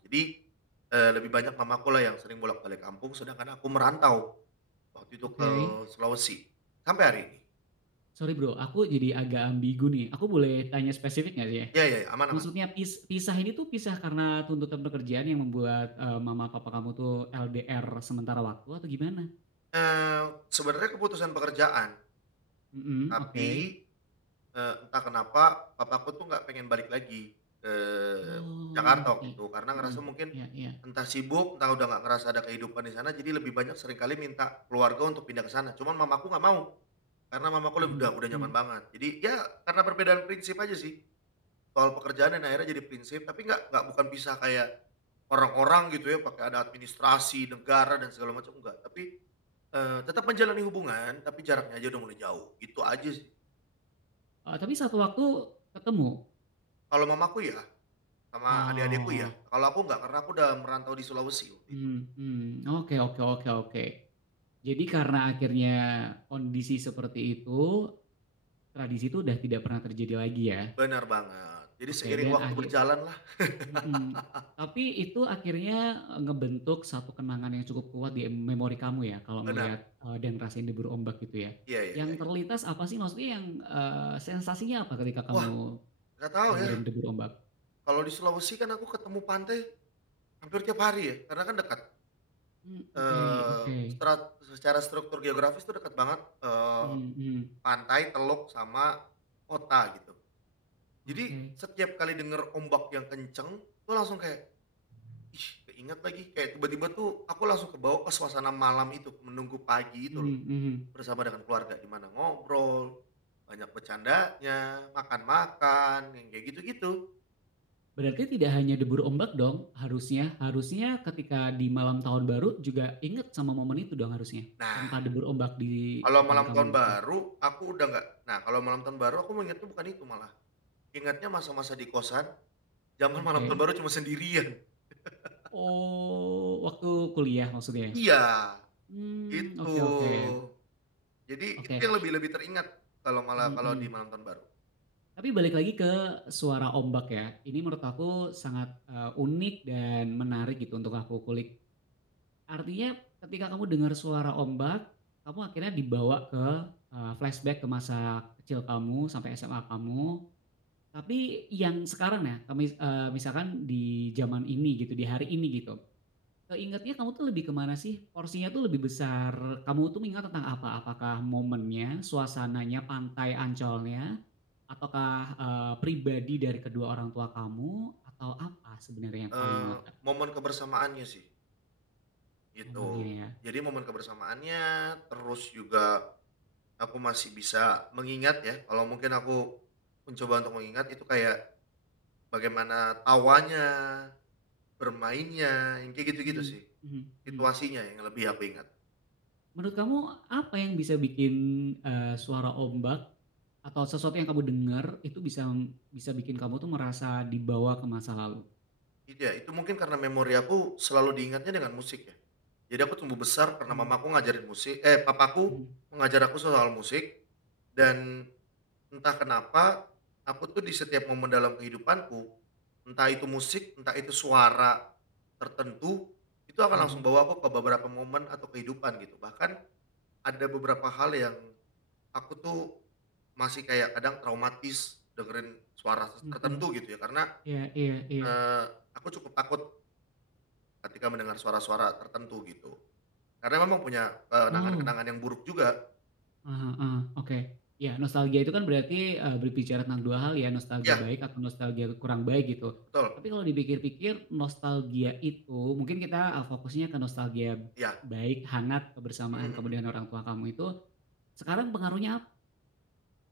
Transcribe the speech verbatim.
Jadi, eee, lebih banyak mamakulah yang sering bolak-balik kampung, sedangkan aku merantau, waktu itu ke Oke. Sulawesi, sampai hari ini. Sorry Bro, aku jadi agak ambigu nih, aku boleh tanya spesifik nggak sih ya? Ya ya ya, aman aman. Maksudnya pis pisah ini tuh pisah karena tuntutan pekerjaan yang membuat, eee, mama papa kamu tuh L-D-R sementara waktu atau gimana? Eee, sebenarnya keputusan pekerjaan. Mhm, Tapi, oke. eee, entah kenapa papaku tuh nggak pengen balik lagi ke Oh, Jakarta waktu oke. itu, karena ngerasa Mhm, mungkin iya iya. entah sibuk, entah udah nggak ngerasa ada kehidupan di sana, jadi lebih banyak seringkali minta keluarga untuk pindah ke sana. Cuman mamaku nggak mau, karena mamaku le udah Mhm udah nyaman mhm. banget. Jadi ya karena perbedaan prinsip aja sih, soal pekerjaan dan akhirnya jadi prinsip, tapi nggak nggak bukan pisah kayak orang-orang gitu ya, pakai ada administrasi negara dan segala macam, enggak. Tapi, eee, tetap menjalani hubungan, tapi jaraknya aja udah mulai jauh, itu aja sih. Oh, tapi satu waktu ketemu? Kalau mamaku ya, sama adik-adikku ya, Oh. kalau aku enggak, karena aku udah merantau di Sulawesi waktu itu. Mmm mmm, oke oke oke oke. Jadi karena akhirnya kondisi seperti itu, tradisi itu udah tidak pernah terjadi lagi ya? Benar banget, jadi Oke, seiring dan waktu akhir berjalanlah. mhm, tapi itu akhirnya, eee, ngebentuk satu kenangan yang cukup kuat di memori kamu ya, kalau Benar. ngelihat, eee, dan ngerasain debur ombak gitu ya. Iya iya iya Yang iya. terlintas apa sih? Maksudnya yang, eee, sensasinya apa ketika Wah, kamu nggak tahu ya. dengerin debur ombak? Kalau di Sulawesi kan aku ketemu pantai hampir tiap hari ya, karena kan dekat. Mmm, oke Eee, oke. strat secara struktur geografis itu dekat banget, eee, Mhm mhm. pantai, teluk, sama kota gitu. Jadi Oke. setiap kali denger ombak yang kenceng, tuh langsung kayak, ih keinget lagi, kayak tiba-tiba tuh aku langsung kebawa ke suasana malam itu, menunggu pagi itu loh, Mhm mhm. bersama dengan keluarga, di mana ngobrol, banyak bercandanya, makan-makan, yang kayak gitu-gitu. Berarti tidak hanya debur ombak dong harusnya? Harusnya ketika di malam tahun baru juga inget sama momen itu dong harusnya? Nah, Tanpa debur ombak di kalau depan malam tahun kamu gitu? baru, aku udah nggak nah kalau malam tahun baru aku mengingatnya bukan itu malah, ingatnya masa-masa di kosan, zaman malam tahun Oke. baru cuma sendirian. Oh, waktu kuliah maksudnya? Iya, Mmm, itu. oke oke. Jadi itu Oke. yang lebih lebih teringat, kalau malah kalau di Mhm. malam tahun baru. Tapi balik lagi ke suara ombak ya, ini menurut aku sangat, eee, unik dan menarik gitu untuk aku kulik. Artinya ketika kamu dengar suara ombak, kamu akhirnya dibawa ke, eee, flashback ke masa kecil kamu sampai S M A kamu, tapi yang sekarang ya, eee, mis eee, misalkan di zaman ini gitu, di hari ini gitu, keingetnya kamu tuh lebih ke mana sih? Porsinya tuh lebih besar, kamu tuh mengingat tentang apa? Apakah momennya, suasananya, pantai Ancolnya, ataukah, eee, pribadi dari kedua orang tua kamu, atau apa sebenarnya yang paling Eee, melekat? momen kebersamaannya sih. Momennya Gitu. ya. Jadi momen kebersamaannya, terus juga aku masih bisa mengingat ya, kalau mungkin aku mencoba untuk mengingat itu kayak bagaimana tawanya, bermainnya, yang kayak gitu-gitu sih, Mhm mhm mhm. situasinya yang lebih aku ingat. Menurut kamu apa yang bisa bikin, eee, suara ombak atau sesuatu yang kamu dengar itu bisa bisa bikin kamu tuh merasa dibawa ke masa lalu? Iya, itu mungkin karena memori aku selalu diingatnya dengan musik ya. Jadi aku tumbuh besar karena Mmm. mamaku ngajarin musik eh, papaku Mhm. mengajar aku soal musik, dan entah kenapa aku tuh di setiap momen dalam kehidupanku, entah itu musik, entah itu suara tertentu, itu akan langsung Mhm. bawa aku ke beberapa momen atau kehidupan gitu. Bahkan ada beberapa hal yang aku tuh masih kayak kadang traumatis dengerin suara s Mhm. tertentu gitu ya, karena, Iya iya iya. eee, aku cukup takut ketika mendengar suara-suara tertentu gitu. Karena memang punya Oh. kenangan-kenangan yang buruk juga. Heeh heeh, oke. Ya nostalgia itu kan berarti, eee, berbicara tentang dua hal ya, nostalgia Iya. baik atau nostalgia kurang baik gitu. Betul. Tapi kalau dipikir-pikir nostalgia itu mungkin kita, eee, fokusnya ke nostalgia Iya. baik, hangat, Mhm kebersamaan kamu mhm. dengan orang tua kamu itu, sekarang pengaruhnya ap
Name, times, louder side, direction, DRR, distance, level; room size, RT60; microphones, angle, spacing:
voice 1, 0.9-4.2 4.9-5.0 5.4-6.4 6.9-7.3 11.7-12.4 19.7-21.9 23.1-23.7 24.5-25.5 25.9-27.3 27.6-28.4 28.7-30.3 30.8-36.6 37.3-40.9 41.7-44.7 45.3-49.1 49.7-51.2 51.4-52.4 52.8-53.2 56.9-57.6 58.3-61.5 70.8-72.4 72.7-73.8 79.5-79.7 81.7-82.2 85.3-85.5 86.2-86.8 87.9-89.7 90.5-91.6 92.9-93.7 94.0-94.2 94.5-96.2 96.4-97.0 97.6-99.0 99.5-99.9 101.1-101.3 101.8-103.6 103.9-104.4 105.3-107.1 107.4-109.0 109.2-110.3 111.1-112.9 113.5-117.0 124.6-124.9 126.0-130.3 130.9-132.3 133.0-134.5 137.9-138.6 139.3-140.5 141.3-142.6 143.0-144.3 179.3-181.2 182.7-183.1 183.4-186.0 186.9-189.5 190.1-190.8 191.1-191.4 192.3-194.1 194.8-196.6 197.4-198.6 209.2-212.0 212.7-215.5 215.9-217.0 217.8-218.2 219.0-219.8 220.5-222.3 222.9-223.6 223.9-224.8 225.4-226.0 226.6-229.6 230.2-231.5 232.4-232.7 233.4-234.9 235.2-235.5 235.8-236.1 236.4-237.3 238.2-238.7 239.5-239.6 241.0-242.7 243.4-245.8 250.8-251.0 252.9-253.1 257.8-257.9 259.3-259.6, right 4 dB, 55° right, 4 dB, 1.6 m, -28 dB
voice 2, 5.4-5.7 8.2-11.7 12.3-19.3 22.7-23.7 28.2-29.3 29.7-30.7 37.8-38.5 54.4-55.5 55.9-56.2 58.5-59.3 61.7-63.9 64.6-67.9 68.7-70.7 72.0-72.7 73.7-74.2 74.6-81.5 81.9-85.8 86.5-87.3 92.6-94.0 96.8-97.5 101.1-101.5 110.1-110.8 118.0-124.5 124.7-126.9 133.2-133.6 135.5-138.0 138.9-140.3 141.7-141.8 143.4-143.9 145.2-151.4 152.5-153.0 153.2-154.8 155.3-158.2 158.5-160.2 160.9-165.8 166.5-174.2 174.8-177.9 178.2-179.8 182.7-183.3 196.2-196.6 196.8-197.5 199.5-203.0 203.7-208.4 213.7-213.9 215.5-215.7 226.7-227.0 236.2-236.6 237.5-238.3 244.5-245.0 246.4-247.5 247.8-252.7 253.2-257.7 258.0-260.7 261.4-262.2, right 3 dB, 75° right, 5 dB, 0.9 m, -31 dB
12.0 x 9.7 x 5.9 m, 0.37 s
head